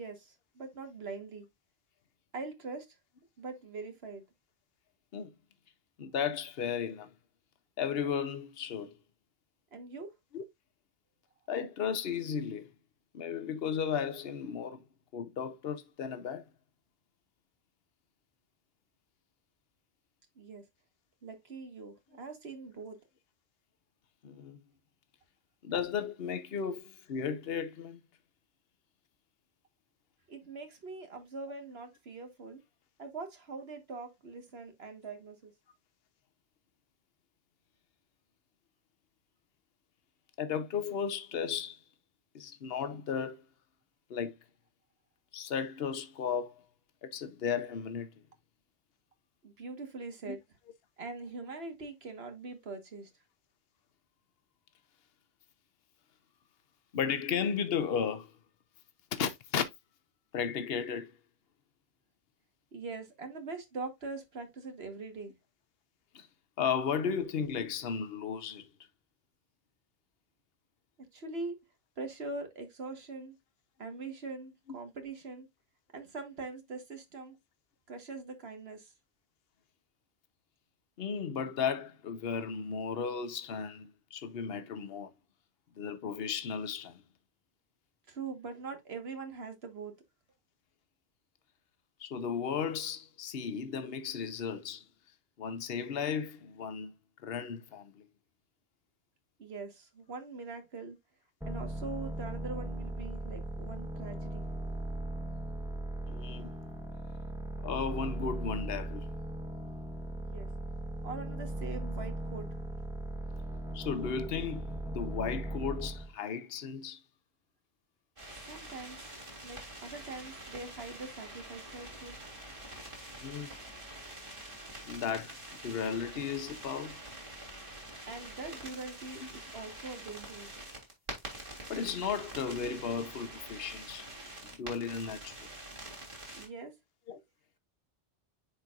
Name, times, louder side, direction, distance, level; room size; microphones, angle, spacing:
voice 1, 0.0-1.5 2.3-2.9 3.4-4.2 9.7-10.1 20.4-20.6 21.2-23.0 30.3-32.6 33.0-35.5 49.4-50.4 51.0-53.1 62.7-65.3 71.1-71.6 72.0-73.4 73.8-75.5 75.9-77.4 77.9-78.9 88.1-89.9 99.4-101.0 101.5-104.5 110.2-110.5 111.0-112.5 118.5-119.1 119.4-122.2 128.1-130.5 136.3-136.7, right 3 dB, 75° right, 1.7 m, -42 dB
voice 2, 6.0-7.1 7.8-9.0 10.3-10.4 11.5-12.7 13.1-14.8 15.1-16.4 24.2-24.6 25.6-28.0 40.4-41.8 42.3-43.4 44.1-44.4 45.3-46.6 47.0-48.1 50.3-50.4 56.9-58.3 59.1-59.7 60.3-61.1 66.1-66.3 66.6-68.7 81.0-85.1 85.8-87.0 92.0-94.8 95.4-96.9 97.2-98.0 106.1-106.5 107.6-109.1 113.7-117.0 123.1-123.5 124.8-125.4 125.6-127.0 129.2-129.3 131.7-134.1 134.4-135.5 137.1-137.2, left 7 dB, 70° left, 1.0 m, -35 dB
sound 1, 101.4-116.1, right 1 dB, 5° right, 1.0 m, -38 dB
sound 2, 118.2-136.4, right 1 dB, 60° right, 2.9 m, -46 dB
9.9 x 4.4 x 2.4 m
omnidirectional pair, 1.0 m